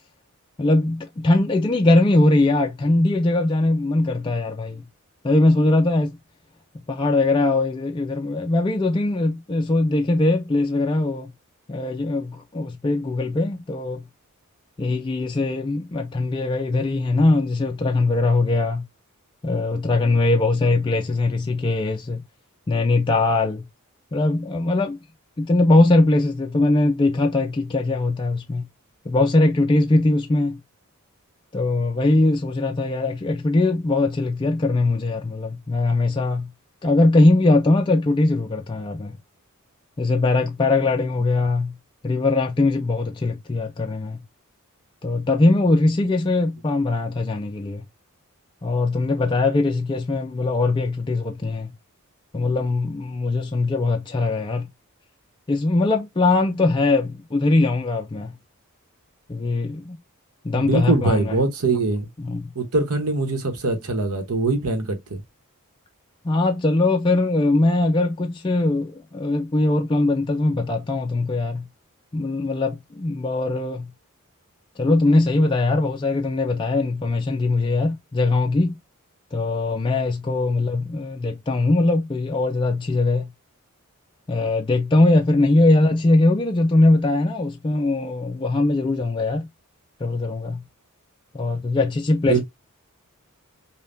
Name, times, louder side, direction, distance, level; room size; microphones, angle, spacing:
voice 1, 0.6-4.8 5.2-6.2 6.9-11.3 11.7-14.0 14.8-18.9 19.4-22.2 22.7-23.6 24.1-25.0 25.4-28.6 29.1-30.6 31.5-36.5 36.8-39.1 40.0-41.7 42.0-44.2 45.0-47.8 48.6-51.7 52.3-54.7 55.5-58.3 59.3-60.0 60.4-61.3 62.2-62.5 66.2-71.7 72.1-73.9 74.8-78.8 79.3-83.3 84.3-89.5 90.0-90.6 91.3-92.4, left 2 dB, 20° left, 0.3 m, -21 dB
voice 2, 60.5-62.1 62.5-65.2 92.3-92.4, right 3 dB, 75° right, 1.0 m, -22 dB
5.3 x 2.2 x 2.6 m
head